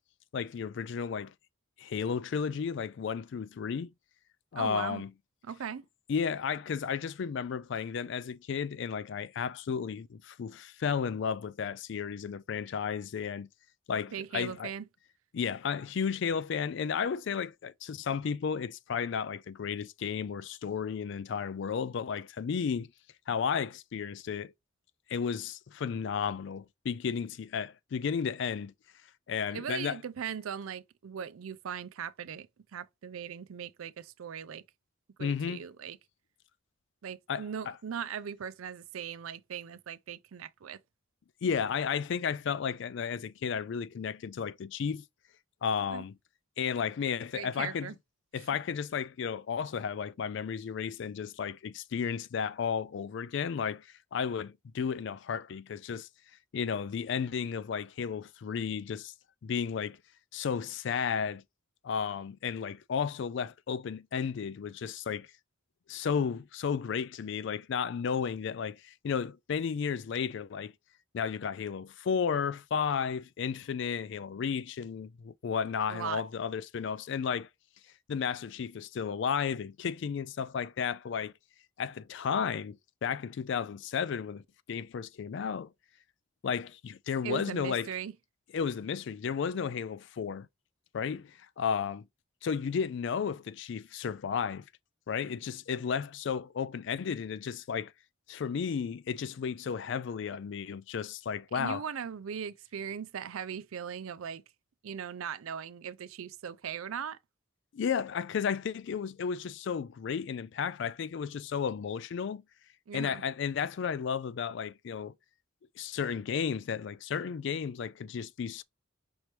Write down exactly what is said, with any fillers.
like the original like Halo trilogy, like one through three. Oh, um, wow. Okay. Yeah, I because I just remember playing them as a kid, and like I absolutely f- fell in love with that series and the franchise, and like big Halo I, fan. I, yeah, a huge Halo fan, and I would say like to some people, it's probably not like the greatest game or story in the entire world, but like to me, how I experienced it, it was phenomenal, beginning to uh, beginning to end. And it really that, that, depends on like what you find captivate, captivating to make like a story like good mm-hmm. to you. Like, like I, no, I, not every person has the same like thing that's like they connect with. Yeah, I, I think I felt like as a kid I really connected to like the Chief, um, and like man, if, if I could, if I could just like you know also have like my memories erased and just like experience that all over again, like I would do it in a heartbeat. Because just you know the ending of like Halo three just being like so sad um and like also left open-ended was just like so so great to me, like not knowing that like you know many years later like now you got Halo four, five, Infinite, Halo Reach and whatnot and all the other spin-offs, and like the Master Chief is still alive and kicking and stuff like that. But like at the time back in two thousand seven when the game first came out, like you, there was, was no mystery. like it was the mystery. There was no Halo four, right? Um, so you didn't know if the Chief survived, right? It just, it left so open-ended, and it just like, for me, it just weighed so heavily on me of just like, wow. And you want to re-experience that heavy feeling of like, you know, not knowing if the Chief's okay or not? Yeah, because I think it was, it was just so great and impactful. I think it was just so emotional. Yeah. And I, and that's what I love about like, you know, certain games that like certain games like could just be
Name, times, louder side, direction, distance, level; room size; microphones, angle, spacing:
voice 1, 0.3-1.3 1.8-3.9 4.5-5.1 6.1-13.5 13.9-14.7 15.3-22.9 23.3-24.5 25.1-28.7 29.3-30.0 35.2-35.6 37.3-37.7 41.4-45.0 45.6-46.1 46.6-47.9 48.3-56.1 56.5-59.1 59.4-60.0 60.3-61.4 61.8-65.3 65.9-70.7 71.1-77.5 78.1-81.3 81.8-84.4 84.7-85.7 86.4-87.9 88.5-90.5 90.9-92.0 92.4-94.6 95.1-97.9 98.3-101.8 107.7-112.4 112.9-115.1 115.8-118.6, left 6 dB, 55° left, 0.3 m, -33 dB
voice 2, 4.6-5.0 5.4-5.8 14.1-14.8 29.5-34.6 35.2-36.0 37.0-40.8 45.8-46.0 47.3-47.9 75.9-76.2 87.2-88.1 101.5-104.4 104.8-107.2 112.9-113.2, right 7 dB, 80° right, 0.4 m, -39 dB
5.4 x 3.0 x 3.1 m
head